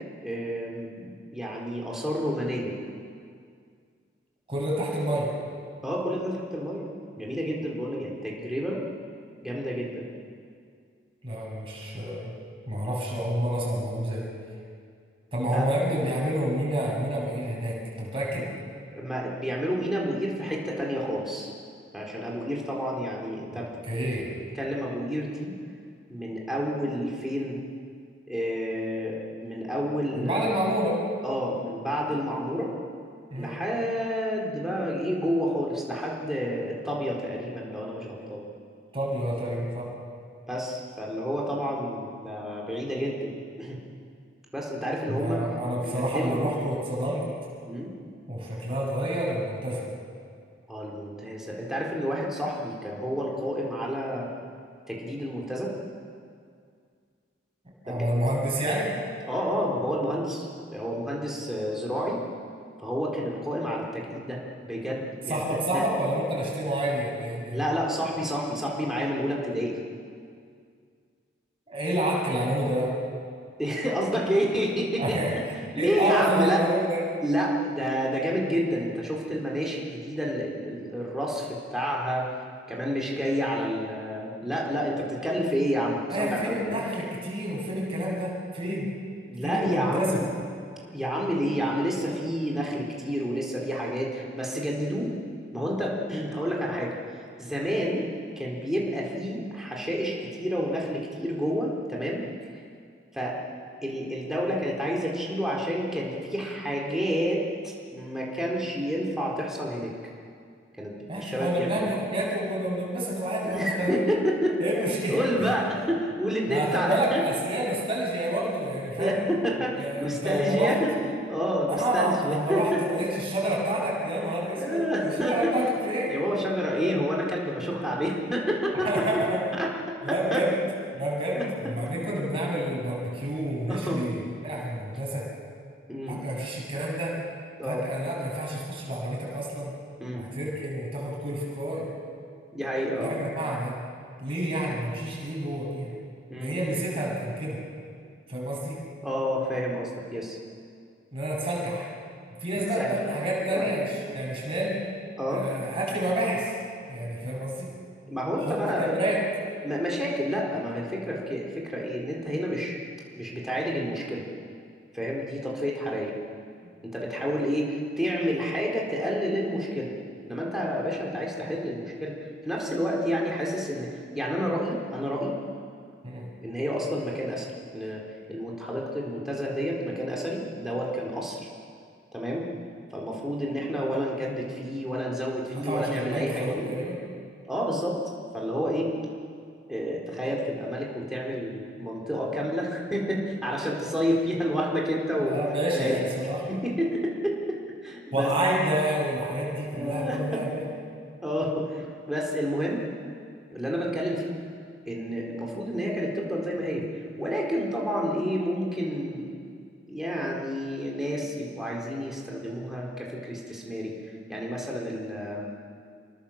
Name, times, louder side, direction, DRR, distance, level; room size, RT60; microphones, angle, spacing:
voice 1, 0.2-2.7 5.8-6.8 7.2-8.8 9.4-10.1 15.5-15.7 16.0-16.1 18.9-21.5 21.9-23.7 24.2-24.3 24.5-25.5 26.1-27.6 28.3-30.6 31.2-32.7 33.4-38.4 40.5-43.3 43.6-43.8 44.5-45.4 45.8-46.4 47.6-47.9 50.7-54.3 54.9-55.7 57.9-58.0 59.3-62.2 62.8-65.8 67.5-69.8 73.6-75.2 75.7-76.6 77.2-82.3 82.7-86.8 89.3-90.3 90.9-95.2 95.5-97.0 97.4-102.3 103.1-103.4 103.8-109.9 110.8-111.9 113.4-114.6 115.1-117.2 119.0-120.9 121.3-122.8 124.5-125.5 126.1-129.2 129.5-129.7 130.1-130.4 131.3-131.7 133.7-134.1 135.9-136.2 137.6-137.8 140.0-140.3 142.5-143.2 146.3-146.5 149.0-150.4 152.8-153.0 153.5-153.7 155.1-155.4 158.1-158.9 159.6-162.8 163.2-164.3 164.9-166.1 166.8-169.9 170.2-172.2 172.4-175.4 176.4-177.5 177.7-178.0 178.3-181.5 182.1-182.5 182.9-186.7 187.5-188.0 188.3-188.9 189.7-195.4 195.7-196.0 196.5-198.3 199.7-200.4 201.2-202.8 203.5-204.4 204.9-206.8 207.2-209.4 209.9-215.4, equal, ahead, -4 dB, 4.1 m, -29 dB
voice 2, 4.5-5.3 11.2-12.3 12.7-14.3 15.3-18.4 23.5-23.6 23.9-24.3 30.2-31.0 33.3-33.6 38.9-39.9 45.1-47.2 48.3-49.8 57.8-58.9 65.3-67.6 71.7-72.9 75.0-75.3 75.8-77.0 86.1-88.9 89.4-90.2 111.1-114.0 114.6-115.5 116.5-119.2 119.8-120.7 121.7-126.2 128.8-129.4 130.0-130.5 130.9-135.3 136.1-137.2 137.6-139.7 140.2-141.9 143.0-143.7 144.2-145.9 146.3-147.6 148.3-148.8 151.1-151.9 152.4-154.8 155.3-156.5 156.9-157.7 158.4-159.2 176.0-176.3 185.5-187.0 195.2-196.4 198.1-200.6, right 1 dB, 30° right, -3 dB, 7.6 m, -29 dB
28.0 x 23.0 x 7.4 m, 2.2 s
head